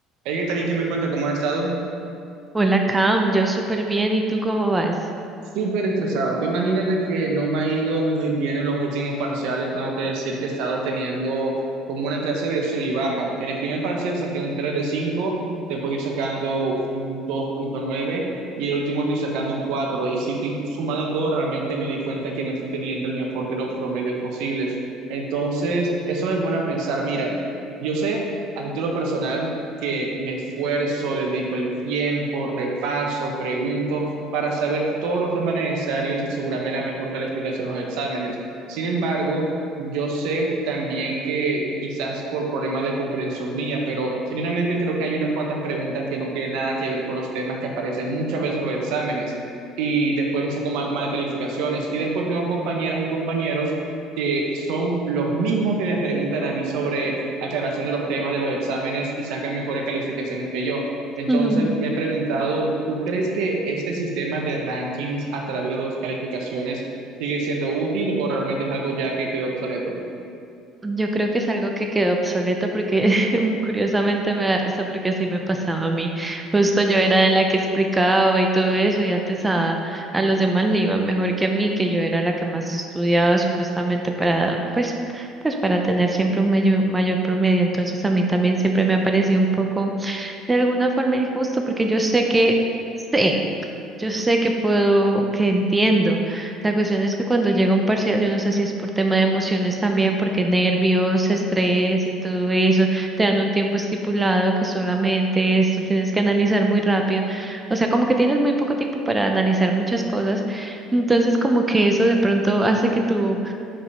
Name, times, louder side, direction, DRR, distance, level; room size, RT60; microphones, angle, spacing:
voice 1, 0.2-1.8 5.5-11.5 11.9-15.3 15.7-18.2 18.6-24.7 25.1-27.4 27.8-28.2 28.6-29.5 29.8-34.0 34.3-38.4 38.7-39.5 39.8-49.3 49.8-53.7 54.2-60.8 61.2-66.8 67.2-70.0, right 3 dB, 75° right, 0 dB, 1.1 m, -25 dB
voice 2, 2.5-5.0 61.3-61.7 70.8-92.5 93.1-93.4 94.0-113.5, right 2 dB, 15° right, 3 dB, 0.6 m, -21 dB
5.3 x 5.0 x 5.5 m, 2.5 s
supercardioid pair, 85°, 0 cm